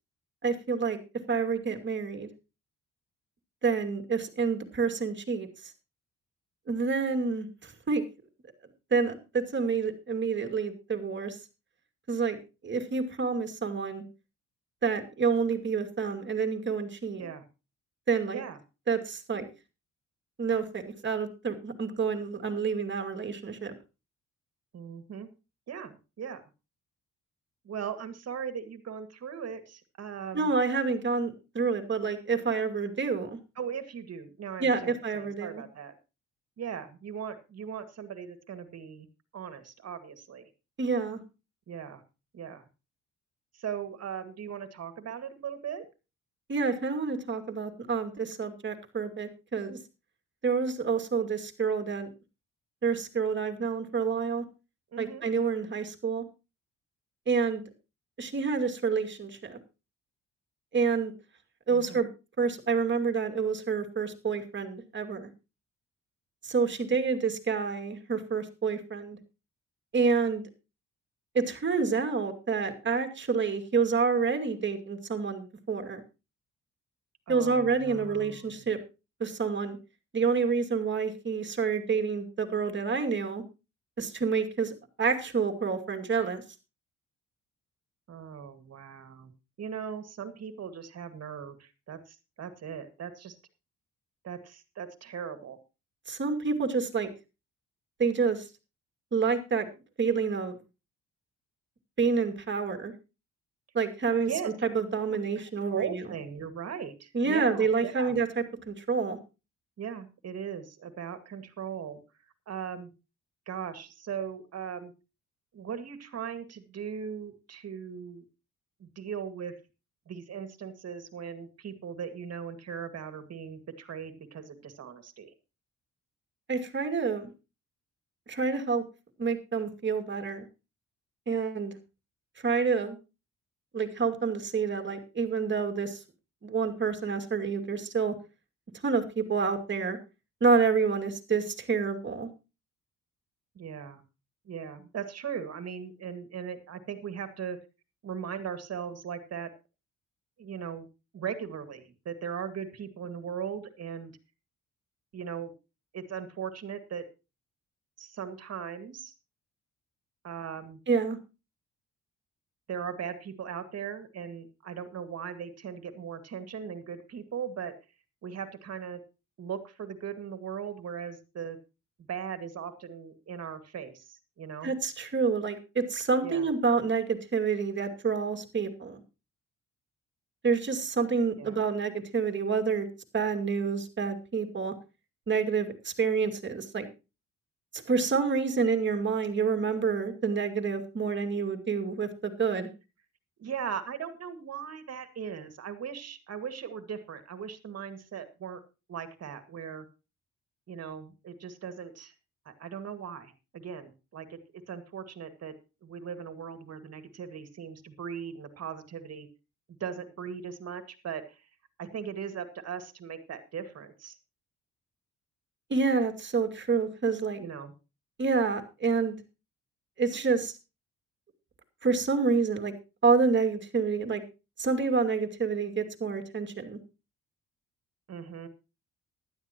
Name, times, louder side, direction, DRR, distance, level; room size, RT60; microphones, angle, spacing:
voice 1, 0.4-1.0 1.3-2.3 3.6-5.5 6.7-8.0 8.9-11.4 12.1-12.4 12.6-14.0 14.8-17.2 18.1-18.4 18.9-19.5 20.4-23.7 30.3-33.4 34.6-35.6 40.8-41.2 46.5-49.8 50.4-52.1 52.8-54.4 55.0-56.2 57.3-57.6 58.2-59.6 60.7-61.1 61.7-62.1 62.4-65.3 66.4-69.2 69.9-70.4 71.3-76.0 77.3-78.8 79.2-79.8 80.1-83.4 84.0-86.4 96.1-97.1 98.0-98.4 99.1-99.7 100.0-100.6 102.0-102.9 103.7-104.3 104.6-106.0 107.1-109.2 126.5-127.3 128.3-128.8 129.2-130.5 131.3-131.8 132.4-133.0 133.7-136.0 136.4-138.1 138.8-140.0 140.4-142.3 160.9-161.2 174.6-179.0 180.4-182.9 183.1-184.7 185.3-186.9 187.7-192.7 215.7-217.4 218.2-219.2 220.0-220.5 221.8-222.7 223.0-224.2 224.6-226.8, right 5 dB, 40° right, 6 dB, 2.4 m, -28 dB
voice 2, 24.7-25.3 25.7-26.4 27.6-30.5 33.6-35.9 36.6-39.1 39.3-40.5 41.7-42.0 42.3-42.6 43.5-45.8 54.9-55.3 61.7-62.0 77.3-78.7 88.1-89.3 89.6-93.4 94.2-95.6 104.3-104.7 105.1-105.4 105.7-108.2 109.8-112.0 112.5-112.9 113.5-114.9 115.5-118.2 118.8-119.5 120.1-125.3 143.6-144.0 144.5-147.6 148.0-149.5 150.4-150.9 151.1-154.1 155.1-155.5 155.9-157.1 158.0-159.1 160.2-160.8 162.7-167.8 168.2-169.0 169.4-171.6 172.1-174.7 176.2-176.5 181.4-181.6 193.4-198.6 198.9-199.9 200.7-202.1 202.5-204.4 204.7-205.5 205.8-209.3 209.8-211.5 211.8-214.2 217.4-217.7 228.1-228.5, right 7 dB, 55° right, 9 dB, 2.1 m, -38 dB
15.5 x 12.0 x 3.0 m, 0.29 s
cardioid pair, 90°, 30 cm